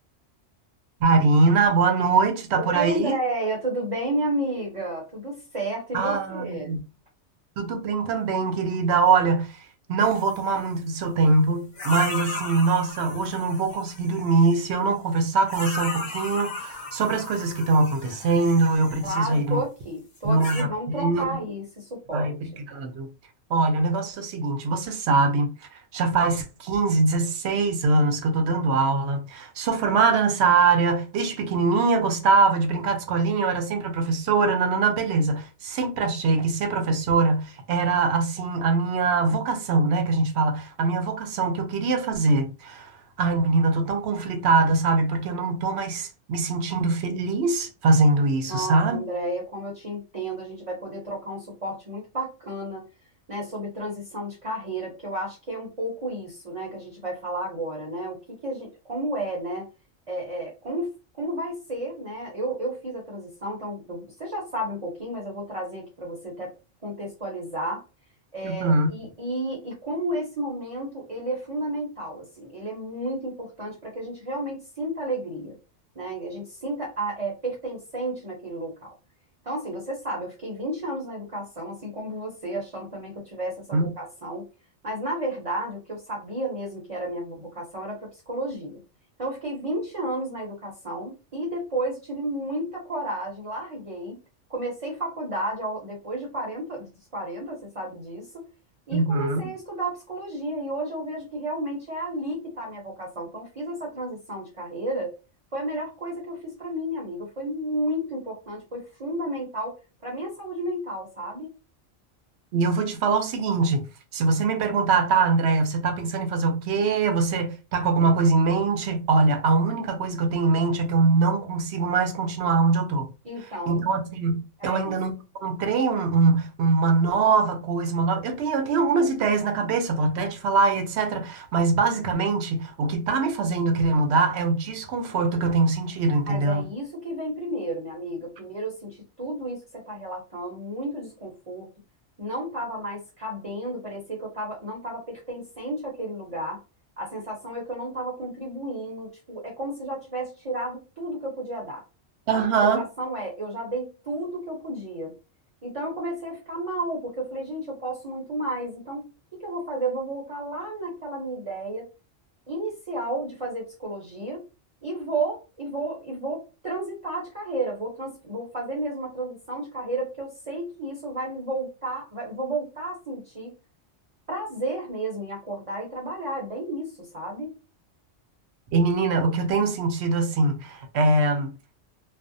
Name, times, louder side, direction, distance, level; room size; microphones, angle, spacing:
voice 1, 1.0-3.2 5.9-6.9 7.6-9.6 9.9-19.6 20.2-21.4 22.1-23.1 23.5-25.6 25.9-42.9 43.2-49.0 68.4-68.9 83.7-83.9 98.9-99.4 112.5-123.1 123.7-125.1 125.4-136.7 152.3-152.8 178.7-181.5, right 3 dB, 70° right, 0.8 m, -23 dB
voice 2, 2.6-6.7 19.0-22.6 48.5-52.9 53.3-59.7 60.1-60.9 61.2-66.5 66.8-67.8 68.3-75.6 75.9-78.9 79.5-84.4 84.8-88.8 89.2-94.2 94.5-98.4 98.9-105.1 105.5-109.8 110.0-111.5 123.2-123.8 124.6-124.9 136.3-141.7 142.2-146.6 147.0-151.8 152.3-152.5 152.8-155.1 155.6-161.9 162.5-164.4 164.8-173.5 174.3-177.5, right 1 dB, 35° right, 0.7 m, -32 dB
sound 1, 10.0-10.6 11.7-14.6 15.4-19.4 20.1-20.6, left 3 dB, 50° left, 1.0 m, -36 dB
2.5 x 2.0 x 2.5 m
omnidirectional pair, 1.2 m